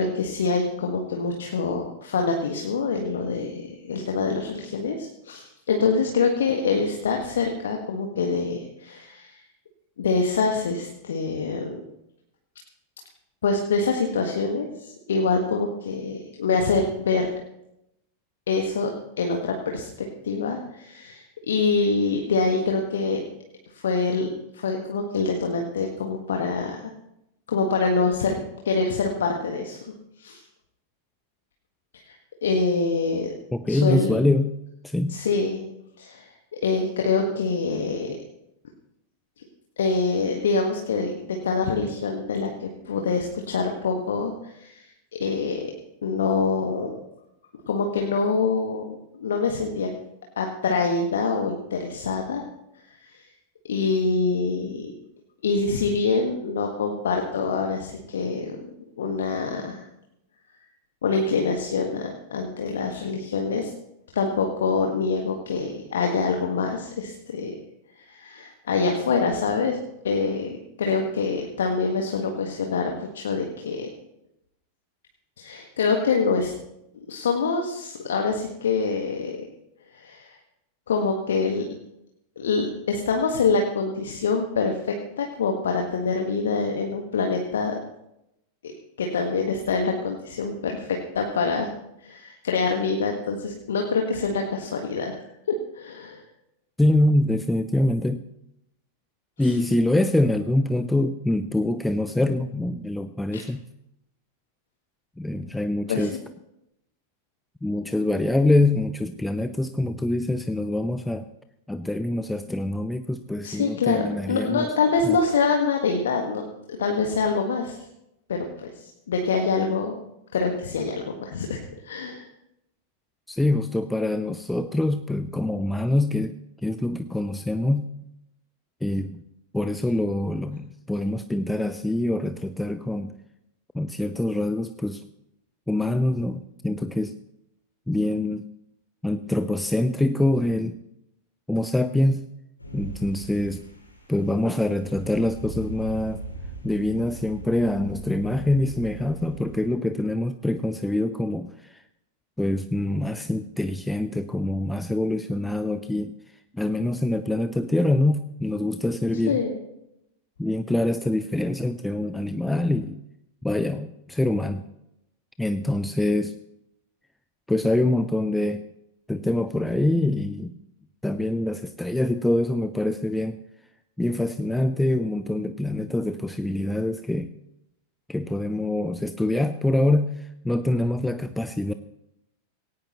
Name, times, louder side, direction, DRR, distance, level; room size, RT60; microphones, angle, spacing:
voice 1, 0.0-9.4 10.0-11.8 13.4-17.3 18.5-23.2 23.7-24.3 24.5-26.9 27.5-28.4 28.6-29.9 30.2-30.4 31.9-32.2 32.4-33.3 33.7-34.1 35.1-35.6 36.0-38.1 39.8-45.7 46.0-47.0 47.7-49.9 50.4-52.4 53.0-53.3 53.7-54.9 55.4-58.6 59.0-59.8 61.0-63.7 64.1-67.6 68.0-69.8 70.0-73.9 75.4-76.5 77.1-79.4 79.9-80.4 80.9-81.7 82.4-87.8 89.0-91.7 92.0-95.1 95.5-96.2 99.4-99.5 103.3-103.4 105.9-106.1 113.4-117.8 118.3-119.9 120.3-122.3 159.3-159.5, left 4 dB, 65° left, 2 dB, 1.5 m, -25 dB
voice 2, 33.5-34.5 34.8-35.2 96.8-98.2 99.4-103.6 105.2-106.2 107.6-111.3 111.7-114.7 115.0-115.2 123.3-126.3 126.6-127.9 128.8-129.2 129.5-133.1 133.7-135.0 135.7-137.2 137.9-138.5 139.0-140.8 141.5-142.2 142.7-143.6 144.1-146.2 146.6-151.8 152.4-156.1 156.5-159.4 160.4-163.0 163.4-164.6 165.4-166.3 167.5-168.6 169.1-170.5 171.0-173.4 174.0-177.3 178.1-181.7, left 1 dB, 5° left, 10 dB, 0.5 m, -25 dB
sound 1, 142.6-149.7, right 1 dB, 80° left, 2.9 m, -39 dB
18.0 x 17.5 x 3.0 m, 0.83 s
figure-of-eight pair, 90°, 0 cm